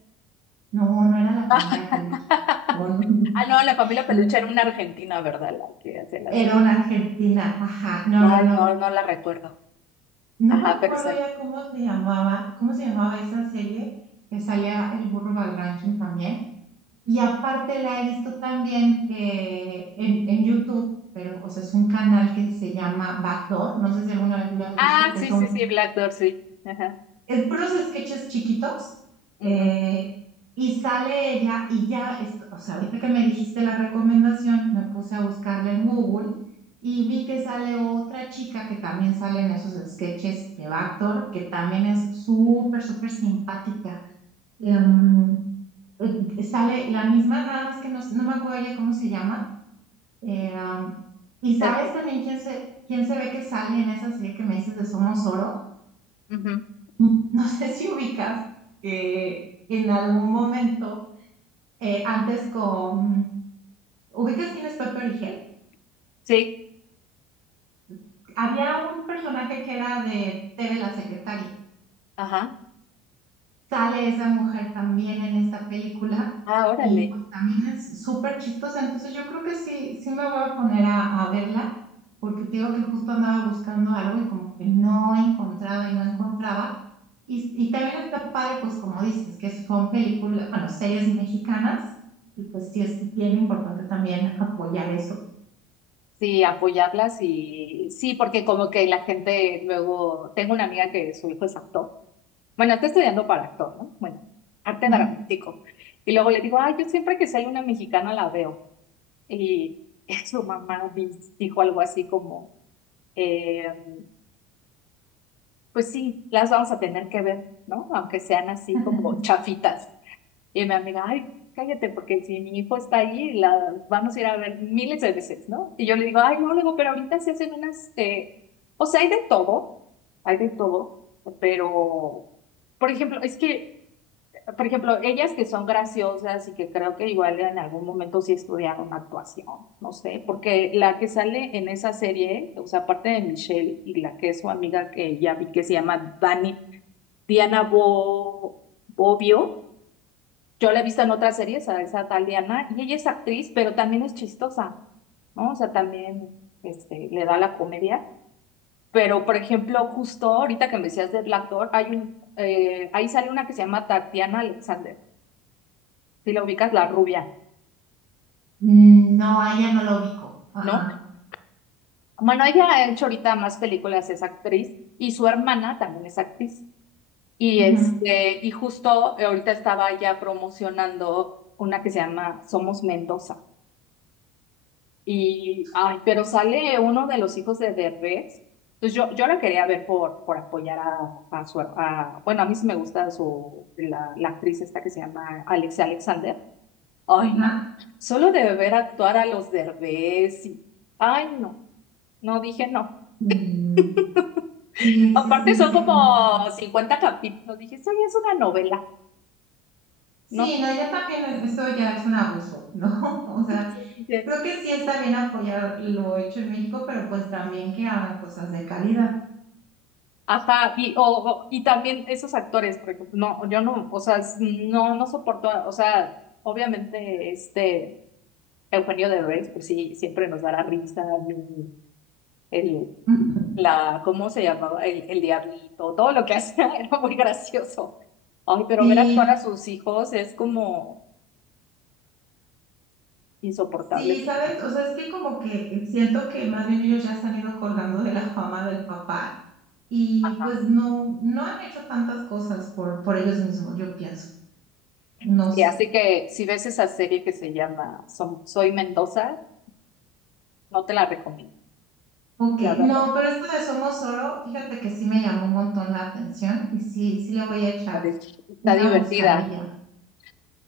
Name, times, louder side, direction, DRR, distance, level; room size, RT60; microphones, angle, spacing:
voice 1, 0.7-2.1 2.7-3.3 3.9-4.3 6.3-8.6 10.4-13.9 14.3-16.4 17.1-20.9 21.1-24.8 25.1-25.5 27.3-28.9 29.4-30.1 30.6-36.3 36.8-44.0 44.6-45.4 46.0-49.4 50.2-50.9 51.4-52.6 52.9-55.6 57.0-58.4 58.8-59.4 59.7-61.0 61.8-63.3 64.1-65.4 67.9-68.0 68.4-71.5 73.7-76.3 76.8-77.0 77.3-81.7 82.2-86.7 87.3-91.8 92.4-95.2 104.9-105.0 118.7-119.2 168.6-170.9 177.6-177.9 197.2-197.5 203.2-203.9 204.8-206.0 206.3-206.4 210.3-213.9 214.3-219.1 233.1-233.5 238.8-239.2 243.9-249.3 249.9-254.2 255.2-255.6 262.4-268.0 268.6-269.7, right 5 dB, 75° right, -1 dB, 1.9 m, -23 dB
voice 2, 1.5-2.8 3.4-6.3 8.2-9.5 10.5-10.8 11.0-11.2 24.8-26.3 26.6-27.0 29.4-29.7 51.6-51.7 56.3-56.6 66.3-66.5 72.2-72.5 76.5-77.1 96.2-101.9 102.6-104.2 104.7-105.1 106.1-108.6 109.3-109.7 110.1-112.5 113.2-114.0 115.7-117.4 117.7-119.8 120.1-120.2 120.5-121.3 121.6-128.2 128.8-129.7 130.2-130.9 131.3-132.2 132.8-133.6 134.5-146.5 147.3-148.5 149.0-149.5 150.6-154.7 155.4-156.3 156.6-158.0 158.9-165.0 166.3-167.3 170.6-170.8 172.2-174.7 175.0-176.5 177.4-177.8 178.0-181.3 181.6-183.3 185.1-188.3 188.8-194.7 195.0-196.4 197.1-197.5 198.0-200.6 201.0-201.5 202.2-202.9 203.8-204.2 204.7-208.8 210.3-210.5 214.1-214.2 220.3-226.1 226.4-227.9 228.7-231.7 232.5-232.9 233.6-237.9 238.5-240.9 243.4-244.2 250.4-250.5 255.6-259.4 260.7-261.5 262.6-263.0 268.0-268.1 268.7-269.4, left 14 dB, 70° left, 13 dB, 0.5 m, -23 dB
8.2 x 6.0 x 6.2 m, 0.74 s
cardioid pair, 160°, 0 cm